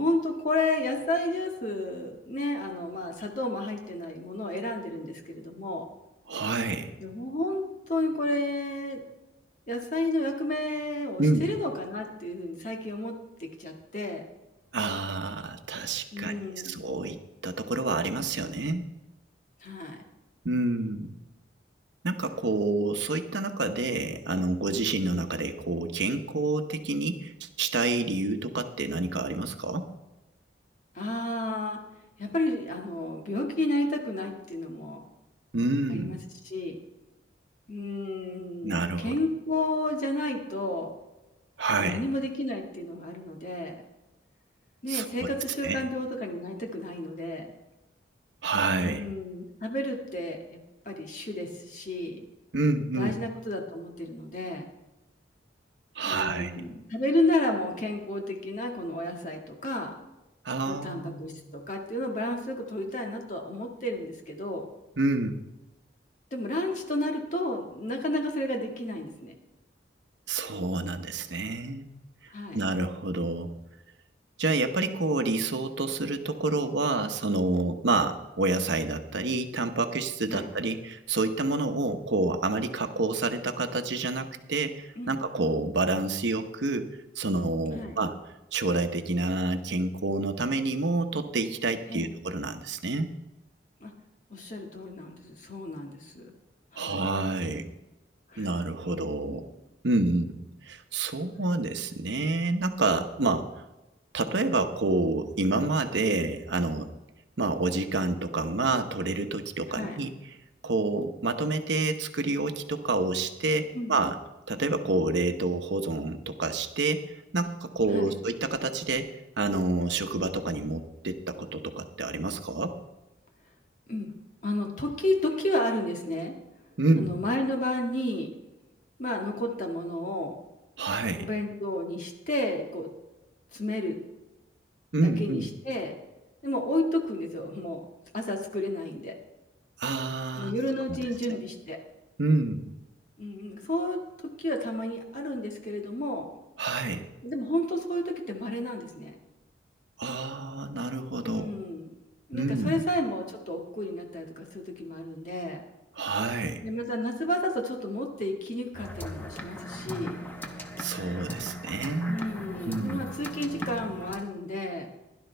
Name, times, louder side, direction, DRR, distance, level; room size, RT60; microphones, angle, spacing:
voice 1, 0.0-5.8 7.0-9.0 9.7-14.2 16.1-16.9 19.6-20.0 20.8-20.9 30.9-31.8 32.2-35.1 35.9-36.2 36.4-36.8 37.7-40.9 41.7-43.7 44.8-47.5 48.8-50.6 50.9-52.3 53.0-54.6 56.0-59.9 60.7-64.7 66.3-69.3 72.3-72.6 80.3-80.5 85.0-85.2 87.7-88.0 91.9-92.1 93.8-93.9 94.3-96.3 96.7-97.0 97.4-97.7 98.3-98.5 98.8-99.5 109.7-110.0 113.7-114.0 117.9-118.1 123.9-124.1 124.4-126.3 127.0-128.3 129.0-130.4 131.2-132.9 133.5-134.0 135.0-135.9 136.4-137.8 138.1-139.1 140.4-141.8 143.2-144.0 144.4-146.3 147.2-149.2 151.3-151.9 152.3-155.6 156.6-160.2 162.1-164.9, left 1 dB, 40° left, 2 dB, 1.8 m, -31 dB
voice 2, 6.3-6.9 11.2-11.5 14.7-17.2 17.4-18.8 20.4-21.1 22.0-29.9 35.5-36.1 38.6-39.2 41.6-42.0 44.9-45.3 45.6-45.8 48.4-49.0 52.5-53.1 55.9-56.7 60.4-61.5 65.0-65.5 70.3-71.9 72.5-73.5 74.4-86.9 87.2-88.2 88.5-93.1 96.8-97.6 98.4-99.4 99.8-103.6 104.1-106.9 107.4-110.1 110.6-114.2 114.5-117.0 117.3-119.1 119.4-122.7 126.8-127.2 130.8-131.3 134.9-135.5 139.8-140.5 140.9-141.0 141.3-141.4 142.2-142.7 146.6-147.1 150.0-151.5 152.3-152.7 156.0-156.6 160.8-162.2 162.7-163.0, right 3 dB, 75° right, 7 dB, 0.9 m, -28 dB
sound 1, 158.7-164.2, equal, 10° left, 0.8 m, -39 dB
16.0 x 11.5 x 3.4 m, 1.0 s
head